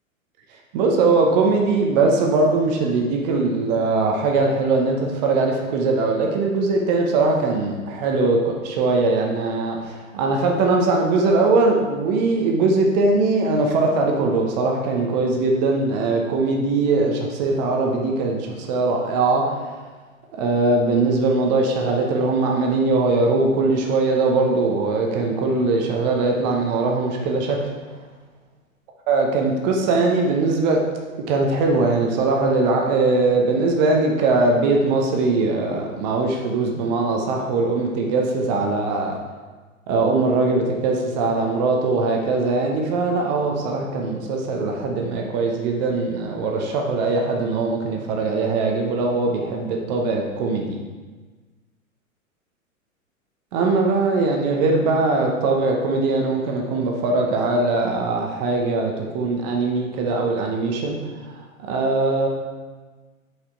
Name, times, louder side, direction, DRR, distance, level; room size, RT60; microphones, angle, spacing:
voice 1, 0.7-19.7 20.3-27.7 29.1-30.8 31.3-39.2 39.9-50.8 53.5-61.0 61.3-62.3, right 3 dB, 30° right, 1 dB, 0.9 m, -21 dB
6.7 x 5.2 x 4.6 m, 1.3 s
figure-of-eight pair, 110°, 41 cm